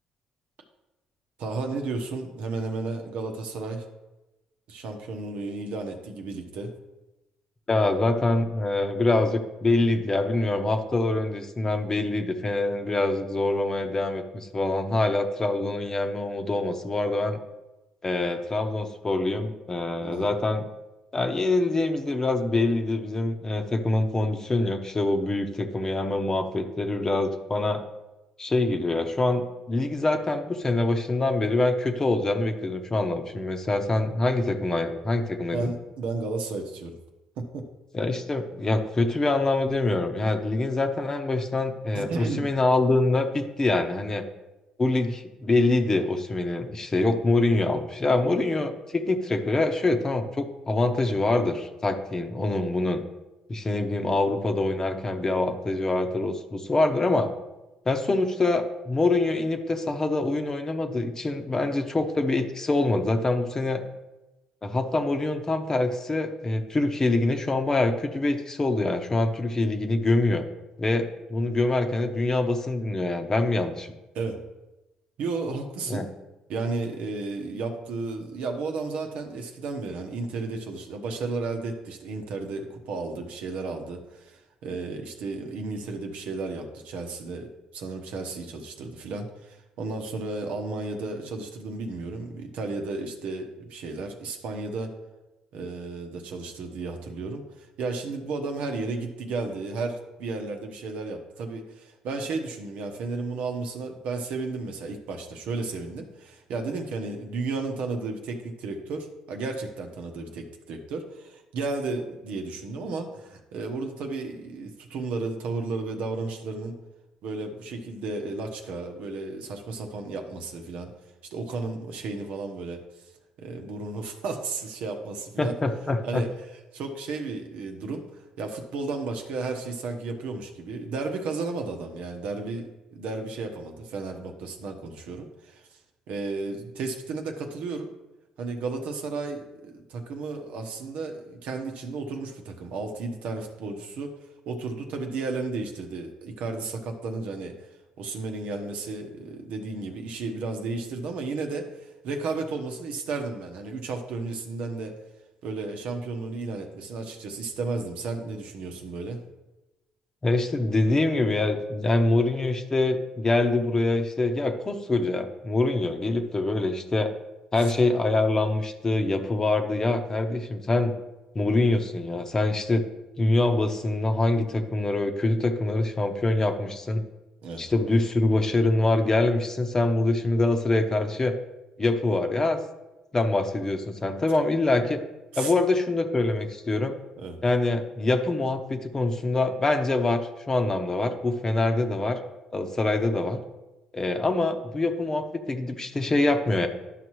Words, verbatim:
Taha ne diyorsun? Hemen hemen Galatasaray şampiyonluğunu ilan etti gibi ligde. Ya zaten e, birazcık belliydi ya bilmiyorum haftalar öncesinden belliydi Fener'in birazcık zorlamaya devam etmesi falan hala Trabzon'un yenme umudu olması. Bu arada ben e, Trabzonsporluyum. E, zaten ya yenileceğimiz de biraz belliydi. Bizim e, takımın kondisyonu yok. İşte bu büyük takımı yenme muhabbetleri birazcık bana şey geliyor ya. Şu an lig zaten bu sene başından beri ben kötü olacağını bekliyordum. Şu anlamda şimdi mesela sen hangi takımdaydın? Hangi takımdaydın? Ben ben Galatasaray tutuyorum. Ya işte ya kötü bir anlamda demiyorum. Yani ligin zaten en baştan e, Osimhen'i aldığında bitti yani. Hani bu lig belliydi Osimhen'in. İşte yok Mourinho almış. Ya Mourinho teknik direktör. Ya şöyle tamam çok avantajı vardır taktiğin onun bunun. İşte ne bileyim Avrupa'da oynarken bir avantajı vardır. O busu vardır ama ya sonuçta Mourinho inip de sahada oyun oynamadığı için bence çok da bir etkisi olmadı. Zaten bu sene Hatta Mourinho'nun tam tersi e, Türkiye Ligi'ne şu an bayağı kötü bir etkisi oldu yani. Şu an Türkiye Ligi'ni gömüyor. Ve bunu gömerken de dünya basını dinliyor yani. Ben mi yanlışım? Evet. Yo, haklısın. Evet. Yani e, yaptığı ya bu adam zaten eskiden beri hani Inter'de çalıştı. Başarılar elde etti. İşte Inter'de kupa aldı, bir şeyler aldı. E, işte İngiltere'de bir şeyler yaptı. Chelsea'de sanırım Chelsea'yi çalıştırdı filan. Ondan sonra Almanya'da çalıştırdım bilmiyorum. İtalya'da işte bir şeyler. İspanya'da e, da çalıştırdı diye hatırlıyorum. Ya şimdi bu adam her yere gitti geldi. Her bir yerlerde bir şeyler yaptı. Tabii ben şey düşündüm yani Fener'in bunu almasına ben sevindim mesela ilk başta. Şöyle sevindim. Ya dedim ki hani dünyanın tanıdığı bir teknik direktör, ha gerçekten tanıdığı bir teknik direktör geldi diye düşündüm ama e, burada tabii tutumları, tavırları ve davranışlarının böyle bu şekilde e, laçka, böyle saçma sapan yapması filan. İşte Okan'ın şeyini falan böyle e, burnunu falan şey yapması filan. Hani çok şey bir e, durum. Ya futboldan başka her şeyi sanki yapıyormuş gibi. Derbi kazanamadı adam yani. Derbi derbi şey yapamadı. Fener noktasından konuşuyorum. Ee, tespitine de katılıyorum. Hani Galatasaray takımı aslında kendi içinde oturmuş bir takım. Altı yedi tane futbolcusu oturdu. Tabii diğerlerini değiştirdi. Icardi sakatlanınca hani Osimhen'in gelmesi e, dediğin gibi işi biraz değiştirdi ama yine de rekabet olmasını isterdim ben. Hani üç hafta öncesinden de böyle şampiyonluğunu ilan etmesini açıkçası istemezdim. Sen ne düşünüyorsun böyle? Ya işte dediğim gibi ya yani Mourinho işte geldi buraya işte ya koskoca Mourinho gelip de böyle işte her şey ayarlanmıştı, yapı vardı. Ya kardeşim sen Mourinho'sun ya. Sen işte dünya basınında hangi takımları ve kötü takımları şampiyon yapmışsın. Evet. İşte bir sürü başarın var gelmişsin. Sen burada şimdi Galatasaray'a karşı yapı var ya. Sen bahsediyorsun sen. Tamam illa ki. Ya bu arada şunu da söylemek istiyorum. Evet. Yani yapı muhabbeti konusunda bence var. Şu anlamda var. Bu Fener'de de var. Galatasaray'da da var. Ee, ama bu yapı muhabbet de gidip işte şey yapmıyor.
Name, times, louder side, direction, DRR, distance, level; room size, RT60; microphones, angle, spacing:
voice 1, 1.4-3.9 4.7-6.7 20.0-20.3 35.5-37.0 37.4-37.7 41.9-42.5 74.1-74.4 75.2-76.1 76.5-87.5 87.7-94.9 95.5-116.7 117.2-120.9 121.3-122.8 123.4-125.5 126.0-126.3 126.7-135.7 136.1-137.9 138.4-144.2 144.5-147.7 148.0-155.0 155.4-159.2 167.6-167.7 177.4-177.6 185.3-185.5 187.2-187.4, right 3 dB, 75° right, 4 dB, 1.1 m, -33 dB
voice 2, 7.7-17.4 18.0-20.7 21.1-27.8 28.4-35.7 37.9-44.2 44.8-53.0 53.5-57.3 57.9-63.8 64.6-70.4 70.8-73.9 75.9-76.1 125.4-126.2 160.2-167.1 167.5-170.9 171.3-172.8 173.2-177.0 177.6-181.4 181.8-182.6 183.1-185.0 185.4-187.0 187.4-190.2 190.5-192.2 192.5-193.4 193.9-196.7, left 2 dB, 25° left, 6 dB, 0.9 m, -25 dB
11.0 x 5.8 x 3.1 m, 1.0 s
cardioid pair, 90°, 2 cm